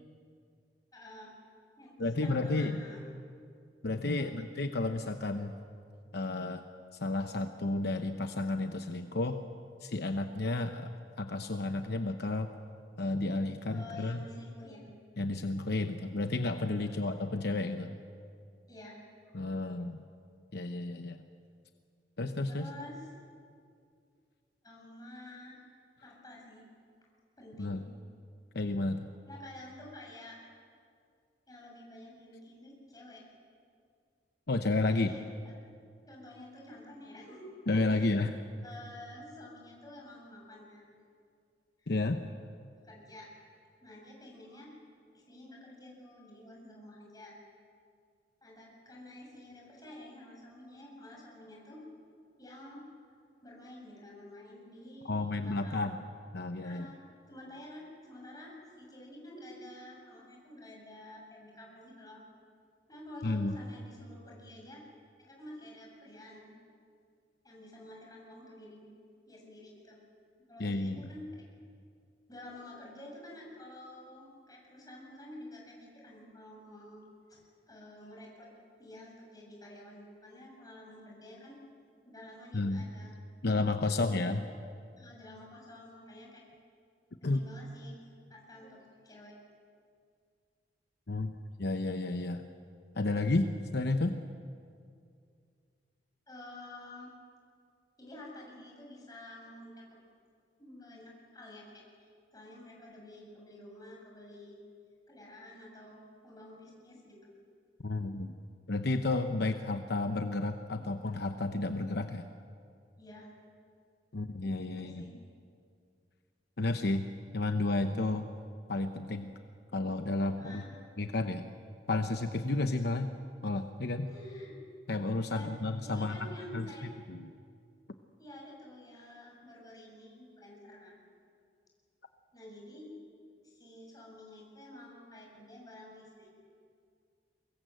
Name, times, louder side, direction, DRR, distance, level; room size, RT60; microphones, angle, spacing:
voice 1, 0.9-1.3 1.8-3.0 4.1-4.3 13.7-14.9 16.8-17.0 18.7-19.0 19.3-19.4 22.5-23.1 24.6-25.6 26.0-26.6 27.4-27.8 29.2-30.4 31.5-33.2 34.9-35.5 36.1-37.5 37.9-38.2 38.6-40.9 41.8-41.9 42.8-43.3 43.8-44.7 45.1-47.4 48.4-51.8 52.4-52.8 53.4-55.9 56.6-57.0 57.3-62.2 62.9-64.8 65.2-66.5 67.4-68.9 69.3-70.0 70.5-71.4 72.3-77.0 77.3-77.4 77.7-78.5 78.8-81.6 82.0-83.2 83.8-84.2 85.0-86.4 87.2-87.9 88.3-89.3 96.3-97.1 98.0-99.8 100.6-102.1 102.3-104.6 105.1-107.2 113.0-113.3 114.7-115.1 120.4-120.8 124.1-124.5 125.3-125.5 125.8-126.9 128.2-131.0 132.3-132.9 133.4-136.3, left 1 dB, 20° left, -2 dB, 7.5 m, -50 dB
voice 2, 2.0-2.8 3.8-5.5 6.1-6.6 6.9-9.4 9.8-10.9 11.2-12.5 13.0-14.2 15.2-18.0 19.3-20.0 20.5-21.2 22.2-22.7 27.6-27.8 28.5-29.1 34.5-35.1 37.7-38.3 41.9-42.2 55.0-56.0 56.3-56.9 63.2-63.5 70.6-71.1 82.5-82.9 83.4-84.5 87.2-87.4 91.1-92.4 92.9-93.5 93.7-94.2 107.8-108.3 108.7-112.3 114.1-115.0 116.6-117.1 117.3-118.3 118.7-119.3 119.7-120.6 121.0-121.4 121.9-123.1 123.4-124.1 124.9-126.2 126.5-126.6 127.1-127.3, left 2 dB, 65° left, 7 dB, 0.9 m, -32 dB
24.5 x 21.5 x 7.9 m, 2.3 s
head